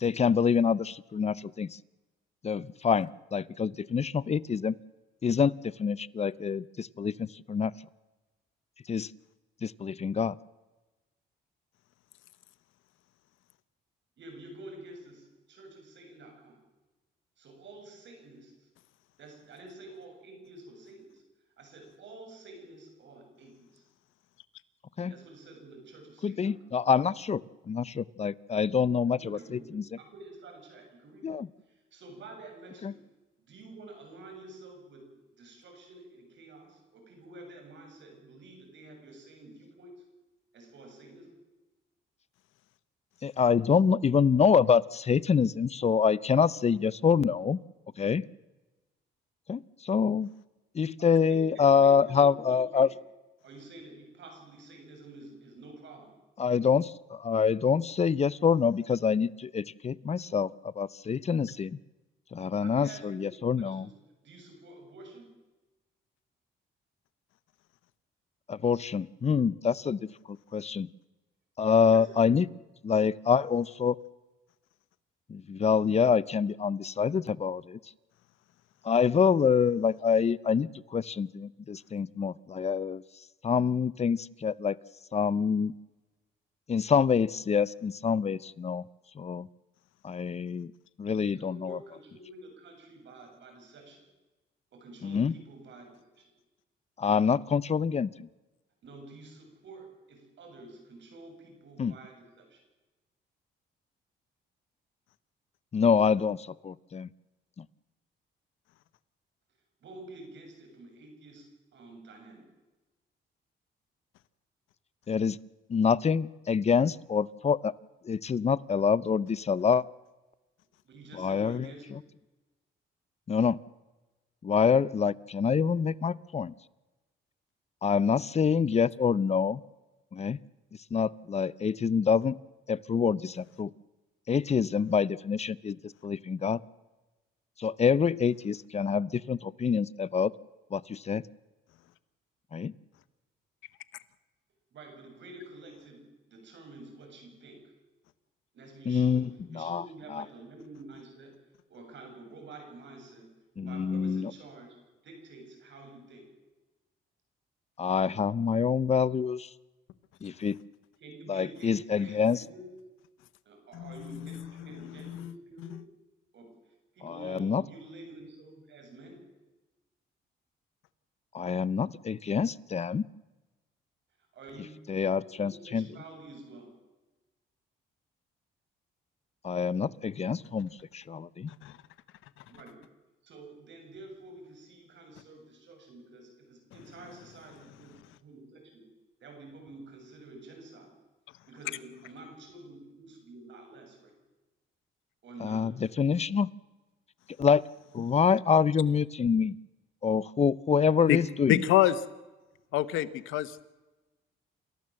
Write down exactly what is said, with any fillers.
they can believe in other supernatural things. They're fine, like, because the definition of atheism isn't definition like a disbelief in supernatural. It is disbelief in God. Yeah, but you're going against this church of satan dot com. So all Satanists, that's I didn't say all atheists were Satanists. I said all Satanists are atheists. Okay. That's what it says in the church of Could be. No, I'm not sure. I'm not sure. Like, I don't know much about Satanism. I put it inside the chat. You can read yeah. it. So by that metric, okay. do you want to align yourself with destruction and chaos, or people who have that mindset who believe that they have your same viewpoints as far as Satanism? I don't even know about Satanism, so I cannot say yes or no. Okay. Okay. So if they uh, have, uh, are, are you saying that possibly Satanism is, is no problem? I don't. I don't say yes or no because I need to educate myself about Satanism to have an answer, yes or no. Do you support abortion? Abortion. Hmm, that's a difficult question. Uh, I need, like, I also, well, yeah, I can be undecided about it. I will, uh, like, I, I need to question th these things more. Like, uh, some things get, like, some, in some ways, yes, in some ways, no. So, I really don't know about it. Controlling a country by, by deception, or controlling mm-hmm. people by deception? I'm not controlling anything. No, do you support if others control people hmm. by deception? No, I don't support them. No. What would be against it from an atheist um, dynamic? There is nothing against or for. Uh, it is not allowed or disallowed. But you just Why are you interrupting? No, no. Why are, like, can I even make my point? I'm not saying yes or no, okay? It's not like atheism doesn't approve or disapprove. Atheism, by definition, is disbelief in God. So every atheist can have different opinions about what you said, right? Right, but the greater collective determines what you think. And that's when you mm, show, you nah, show you have nah. like a limiting mindset or kind of a robotic mindset by mm, whoever's in no. charge dictates how you think. I have my own values. If it like is against, are you against transgender or people I am not mutilating themselves as men? I am not against them. Are you if they are transgender. As well? I am not against homosexuality. Right. So then, therefore, we can see you kind of serve destruction because if the entire society was homosexual, that would be what we would consider a genocide because the amount of children produced would be a lot less, right? Or no? Uh, definition of, like, why are you muting me or who whoever Be is doing because, it? Okay, because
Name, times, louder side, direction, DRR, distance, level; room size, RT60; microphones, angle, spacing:
voice 1, 0.0-1.7 2.4-4.8 5.2-5.5 5.8-7.7 8.9-9.1 9.6-10.4 25.0-25.1 26.2-29.8 31.2-31.5 32.8-32.9 43.2-47.6 48.0-48.2 49.5-50.3 50.7-52.9 56.4-61.8 62.3-63.9 68.5-70.0 70.5-70.9 71.6-72.5 72.8-74.0 75.3-77.8 78.8-83.0 83.4-84.8 85.1-85.7 86.7-88.8 89.2-89.5 90.0-90.7 91.0-91.8 95.0-95.3 97.0-98.3 101.8-101.9 105.7-107.1 107.6-107.7 115.1-115.4 115.7-117.7 118.0-119.8 121.2-121.7 123.3-123.6 124.4-126.5 127.8-129.6 130.1-130.4 130.9-132.4 132.7-133.7 134.3-135.8 136.0-136.6 137.6-140.3 140.7-141.2 142.5-142.7 148.9-149.8 150.1-150.2 153.6-154.3 157.8-159.5 160.2-160.6 161.3-162.4 167.0-167.6 171.3-173.0 174.9-175.9 179.4-181.5 195.4-195.7 196.0-196.5 197.4-197.7 197.9-199.6 200.0-201.6, left 6 dB, 35° left, 20 dB, 0.6 m, -26 dB
voice 2, 14.2-16.6 17.4-18.7 19.2-21.2 21.6-23.8 25.1-26.6 29.1-29.7 30.0-31.3 31.7-33.0 33.4-35.0 35.4-39.9 40.5-41.4 51.0-52.9 53.4-56.1 62.6-63.9 64.2-65.3 71.9-72.4 72.9-73.0 91.2-94.0 94.7-96.3 98.8-102.6 109.8-111.5 111.7-112.4 120.8-122.0 144.7-147.6 148.5-149.2 149.5-151.3 151.7-153.3 153.5-154.7 155.0-156.3 161.0-162.7 163.5-165.8 166.3-169.2 174.3-176.7 182.5-182.8 183.2-187.9 188.2-188.9 189.2-190.9 191.5-194.1 195.2-195.6, right 2 dB, 65° right, 3 dB, 7.5 m, -49 dB
voice 3, 164.7-165.3 165.7-165.8 181.6-181.7 201.1-201.2 201.5-201.9 202.7-203.6, left 14 dB, 90° left, 14 dB, 1.0 m, -26 dB
28.0 x 14.0 x 7.7 m, 1.1 s
cardioid pair, 90°, 20 cm